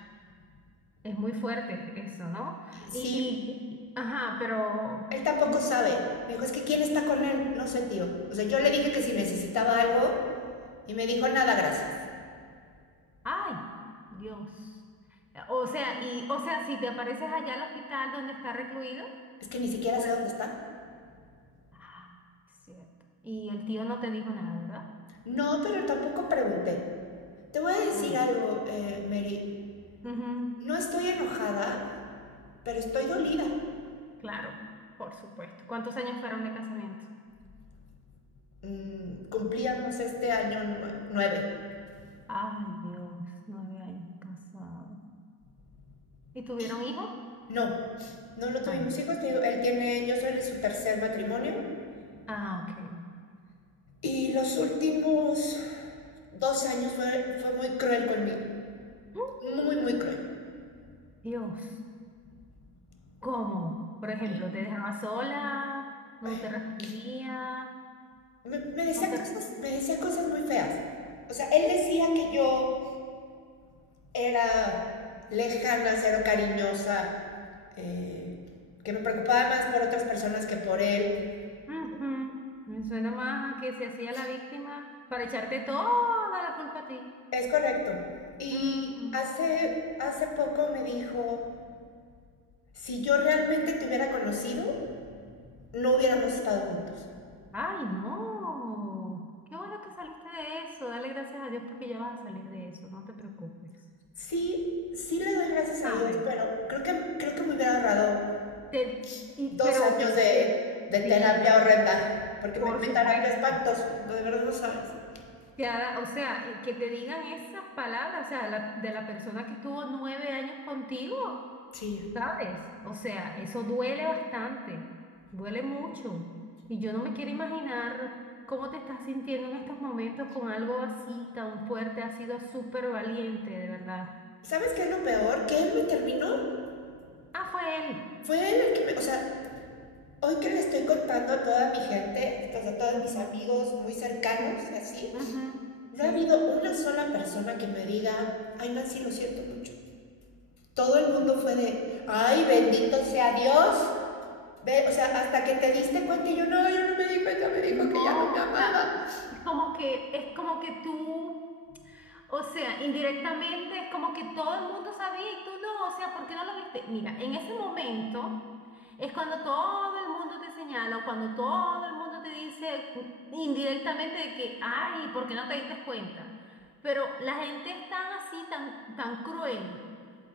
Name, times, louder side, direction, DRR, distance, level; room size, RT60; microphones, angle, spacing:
voice 1, 1.0-3.4 3.7-5.0 5.5-5.6 13.2-13.6 14.1-14.8 15.3-19.1 20.0-20.1 21.7-22.2 22.7-22.9 23.2-24.8 27.9-28.2 30.0-30.5 34.2-34.6 35.0-37.0 42.3-45.0 46.3-47.1 48.7-49.0 52.3-53.0 59.1-59.7 61.2-61.8 63.2-65.9 66.2-67.7 69.0-69.3 71.6-71.7 81.7-82.4 82.7-84.8 85.1-87.1 88.5-89.3 97.5-99.3 99.5-103.7 105.8-106.2 108.7-109.0 109.4-110.5 111.0-111.4 112.6-113.2 115.6-121.4 122.1-124.9 125.3-126.3 126.7-128.1 128.5-134.1 137.3-138.0 142.9-143.3 144.4-144.5 145.1-145.6 146.0-146.3 157.7-158.8 159.4-161.4 161.9-168.3 168.8-179.8, left 1 dB, 5° right, 4 dB, 0.4 m, -34 dB
voice 2, 5.1-6.0 6.3-10.2 10.9-11.9 19.4-20.5 25.2-26.9 27.5-29.5 30.6-31.9 32.7-33.6 38.6-41.5 46.6-46.7 47.5-51.7 54.0-55.9 56.3-58.4 59.4-60.2 64.3-64.4 66.2-66.4 68.4-70.8 71.3-72.8 74.1-74.9 75.3-77.1 77.8-78.4 78.8-81.2 87.3-88.1 88.4-91.5 92.8-94.8 95.7-96.9 104.2-104.6 104.9-108.3 109.6-110.5 110.9-114.9 121.8-122.1 134.5-136.4 138.3-139.3 140.2-145.3 145.9-148.3 148.6-149.6 150.8-153.9 154.6-158.9, left 3 dB, 60° left, 4 dB, 0.9 m, -27 dB
7.7 x 3.7 x 3.9 m, 2.1 s
cardioid pair, 70°, 44 cm